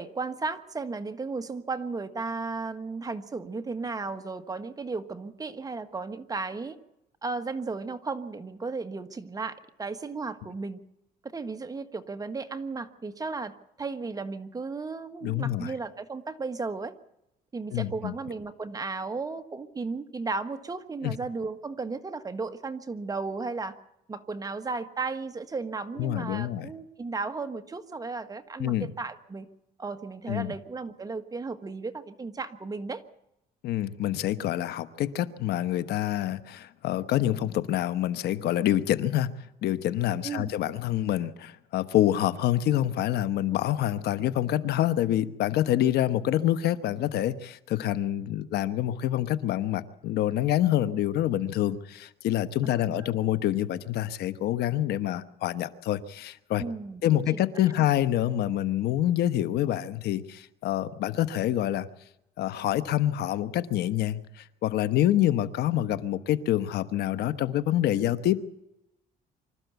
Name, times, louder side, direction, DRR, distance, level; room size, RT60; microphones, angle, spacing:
voice 1, 0.0-6.8 7.2-10.8 11.2-16.9 17.5-23.8 24.1-29.5 29.8-33.0 40.2-40.5 52.9-53.1 56.6-57.5 57.8-57.9, right 4 dB, 20° right, 8 dB, 1.5 m, -35 dB
voice 2, 15.2-15.7 17.7-18.1 21.0-21.1 26.0-26.7 28.6-28.9 30.3-30.5 33.6-39.3 39.6-56.6 57.0-61.9 62.4-68.4, left 12 dB, 75° left, 13 dB, 1.1 m, -26 dB
25.5 x 13.0 x 8.1 m, 0.85 s
cardioid pair, 110°, 17 cm